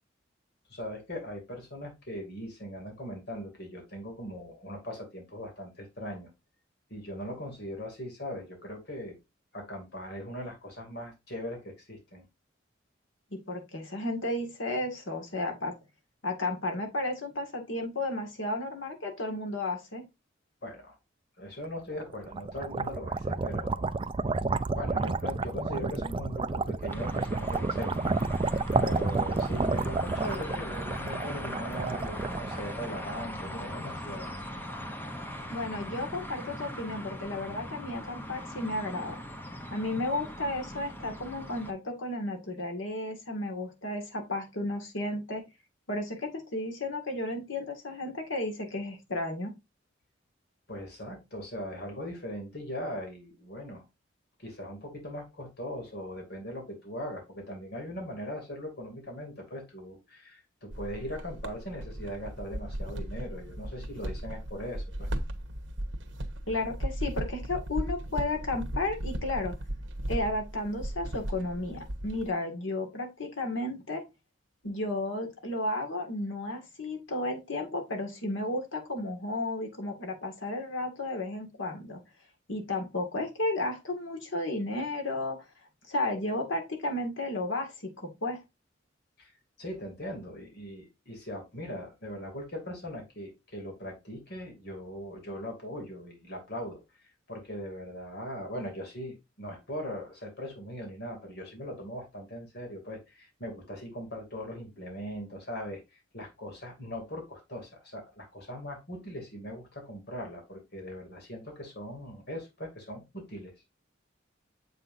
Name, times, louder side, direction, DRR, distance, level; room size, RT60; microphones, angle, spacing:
voice 1, 0.7-6.3 6.9-9.2 9.5-12.2 20.6-21.0 21.4-24.0 24.5-34.3 50.7-53.8 54.4-65.1 89.2-89.3 89.6-113.5, equal, 55° left, 2 dB, 2.6 m, -40 dB
voice 2, 13.3-15.7 16.2-20.0 35.5-39.2 39.7-45.4 45.9-49.5 66.5-69.5 70.1-74.0 74.6-82.0 82.5-85.4 85.9-87.7 88.0-88.4, left 2 dB, 85° left, 3 dB, 1.9 m, -33 dB
sound 1, 22.0-33.2, right 3 dB, 25° right, 0.4 m, -30 dB
sound 2, 26.9-41.7, equal, 10° left, 0.8 m, -40 dB
sound 3, 60.7-72.3, right 1 dB, 70° right, 1.1 m, -36 dB
7.5 x 5.7 x 2.6 m, 0.22 s
head